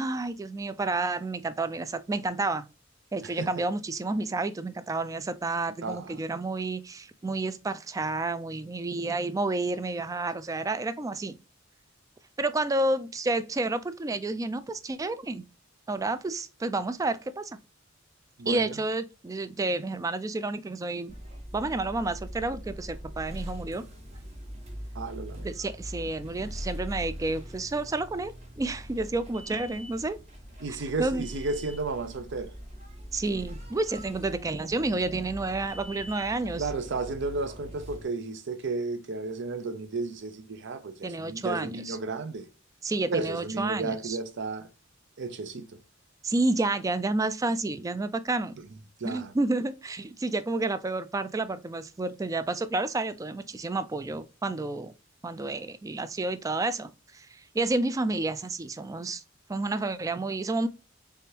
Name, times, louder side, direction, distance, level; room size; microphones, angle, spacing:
voice 1, 0.0-2.7 3.1-11.4 12.4-15.5 15.9-17.5 18.5-21.1 21.5-23.9 25.4-30.2 30.7-31.3 33.1-36.7 41.0-42.0 42.8-44.2 46.2-48.6 49.0-54.9 55.2-59.2 59.5-60.7, right 2 dB, 15° right, 0.3 m, -30 dB
voice 2, 3.2-3.6 5.8-6.2 18.4-18.7 24.9-25.5 30.6-32.5 36.6-42.5 43.1-44.7 45.2-45.7 49.0-49.3, right 3 dB, 60° right, 0.6 m, -33 dB
sound 1, 21.1-38.0, equal, 35° right, 1.0 m, -42 dB
3.4 x 3.3 x 2.8 m
head